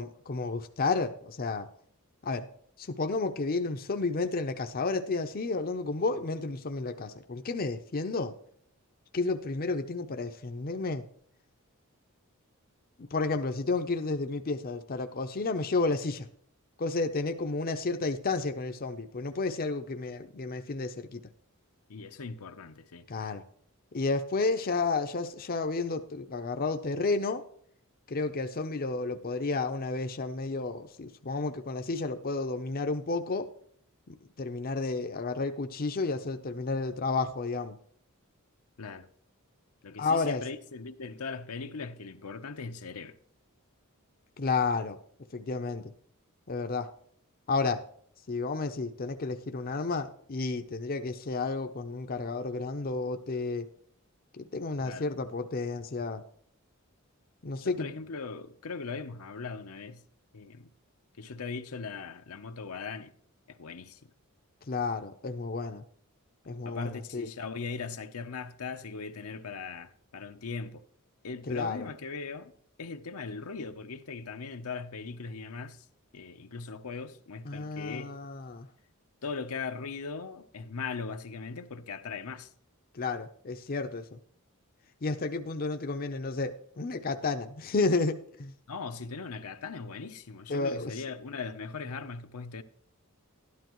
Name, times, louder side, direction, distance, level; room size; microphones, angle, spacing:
voice 1, 0.0-1.7 2.2-2.5 2.8-8.3 9.1-11.0 13.0-16.3 16.8-21.2 23.1-23.4 23.9-27.4 28.1-33.5 34.1-37.8 40.0-40.4 44.4-45.0 45.3-45.9 46.5-46.9 47.5-47.8 48.3-53.7 54.3-56.2 57.4-57.9 64.7-65.8 66.5-67.3 71.5-71.9 77.5-78.7 82.9-84.2 85.0-88.5 90.5-91.0, left 3 dB, 40° left, 0.6 m, -31 dB
voice 2, 21.9-23.1 38.8-39.1 39.8-43.1 54.8-55.1 57.6-60.0 60.3-60.7 61.2-63.1 63.5-64.0 66.6-70.8 71.2-72.5 72.8-75.8 76.1-78.1 79.2-82.5 88.7-92.6, left 4 dB, 80° left, 0.8 m, -39 dB
12.5 x 11.5 x 3.1 m
head